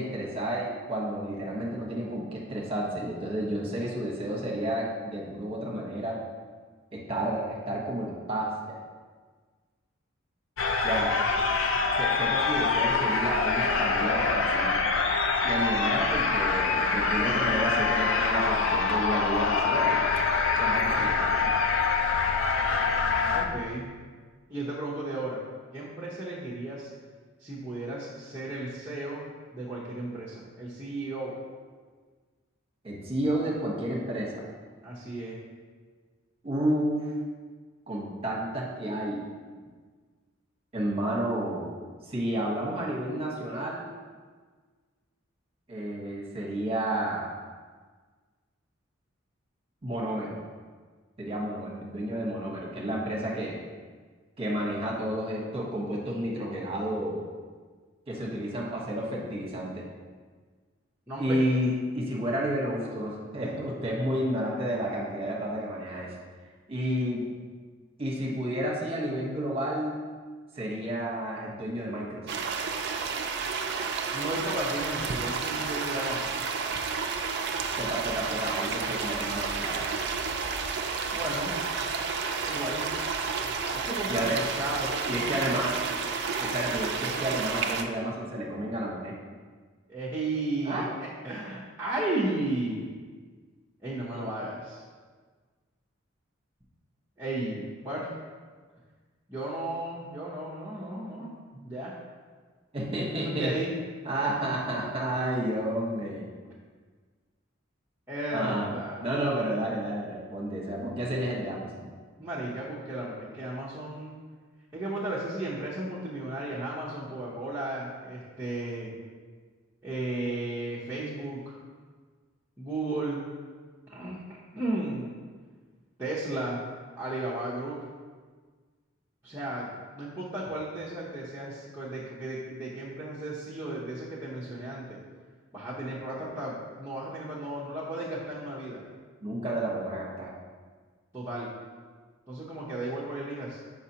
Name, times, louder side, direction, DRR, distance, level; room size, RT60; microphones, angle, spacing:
voice 1, 0.0-6.2 6.9-8.8 10.8-11.2 12.0-14.8 15.4-20.1 20.6-21.5 32.8-34.5 36.4-37.1 37.9-39.2 40.7-41.7 42.0-43.8 45.7-47.3 49.8-50.4 51.2-53.6 54.4-57.3 58.1-59.8 61.2-66.2 66.7-67.2 68.0-70.0 70.5-72.2 77.7-79.8 84.1-84.4 85.1-85.7 86.4-89.2 90.6-90.9 102.7-103.5 104.0-106.3 108.3-108.7 109.0-111.8 139.2-140.3, right 1 dB, 30° right, -4 dB, 1.1 m, -31 dB
sound 1, 10.6-23.4, left 4 dB, 65° left, 0.5 m, -25 dB
voice 2, 23.3-23.9 24.5-25.4 25.7-26.9 27.4-31.4 34.8-35.4 61.1-61.4 74.1-76.3 81.1-81.5 82.4-82.9 83.7-85.9 89.9-92.9 93.8-94.8 97.2-98.1 99.3-101.9 103.2-103.8 104.0-104.3 108.1-109.1 112.2-114.1 114.7-118.9 119.8-121.6 122.6-123.3 123.9-124.2 124.5-125.1 126.0-126.6 127.0-127.8 129.2-135.0 135.5-138.8 141.1-141.5 142.3-143.6, right 1 dB, 10° right, -9 dB, 0.8 m, -34 dB
sound 2, 72.3-87.8, right 5 dB, 55° right, 0.4 m, -31 dB
7.0 x 5.0 x 2.8 m, 1.5 s
head